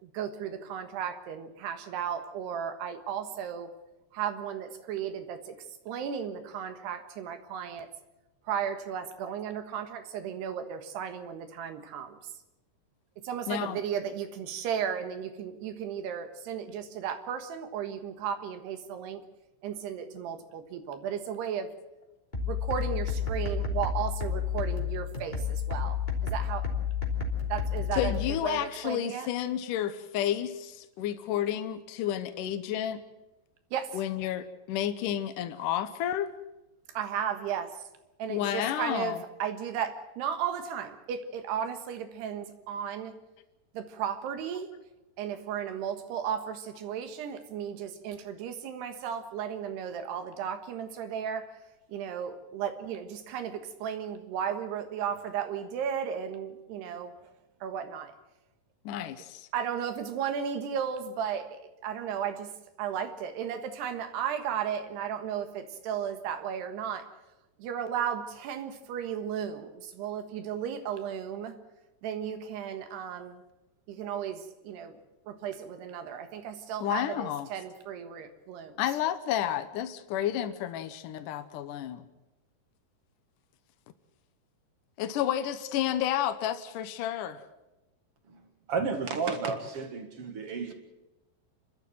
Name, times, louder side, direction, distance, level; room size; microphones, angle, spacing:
voice 1, 0.0-3.7 4.1-5.6 5.9-7.9 8.5-12.2 13.2-19.2 19.6-21.7 22.5-26.0 26.2-26.7 27.5-29.3 33.7-34.0 37.0-37.8 38.2-43.2 43.8-44.7 45.2-51.6 51.9-57.2 57.6-58.1 59.5-61.6 61.8-62.5 62.8-67.1 67.6-71.6 72.0-73.4 73.9-74.9 75.3-78.7, right 8 dB, 85° right, 3.6 m, -35 dB
voice 2, 13.5-13.8 27.9-33.0 33.9-36.3 38.3-39.2 58.9-59.5 76.8-77.5 78.8-82.0 85.0-87.4, left 11 dB, 70° left, 2.2 m, -31 dB
sound 1, 22.3-28.3, left 6 dB, 10° left, 2.8 m, -31 dB
voice 3, 88.3-90.7, right 5 dB, 50° right, 2.1 m, -32 dB
29.5 x 12.5 x 7.8 m
omnidirectional pair, 4.6 m